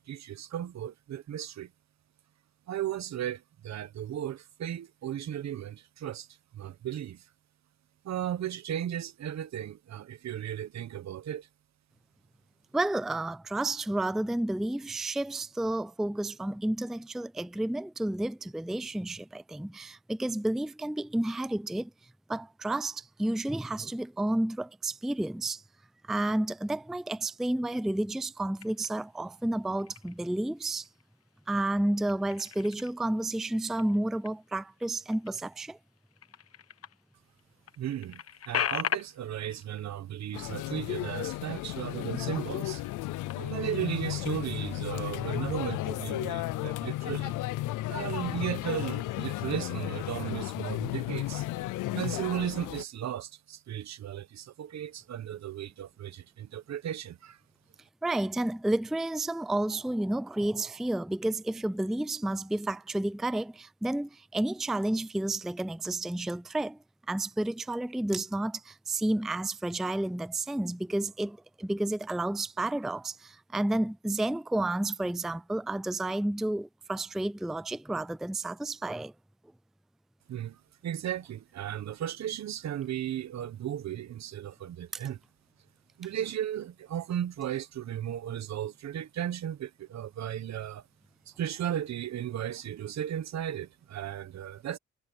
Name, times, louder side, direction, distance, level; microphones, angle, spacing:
voice 1, 0.0-1.7 2.7-6.3 6.5-7.2 8.0-11.5 37.8-42.8 43.3-47.3 47.9-51.5 51.9-57.4 80.3-85.2 86.0-90.8 91.3-94.8, right 10 dB, 60° right, 1.3 m, -35 dB
voice 2, 12.7-21.9 22.3-25.6 26.1-30.9 31.5-35.8 58.0-66.8 67.1-79.1 84.9-85.0, right 1 dB, ahead, 0.4 m, -31 dB
sound 1, 28.6-29.2 29.7-30.3 30.8-31.5 31.8-37.0 37.4-37.5 37.7-41.7 42.0-42.2 42.7-43.7, left 9 dB, 50° left, 1.2 m, -39 dB
sound 2, 40.3-52.8, left 17 dB, 90° left, 0.7 m, -34 dB
cardioid pair, 90°, 30 cm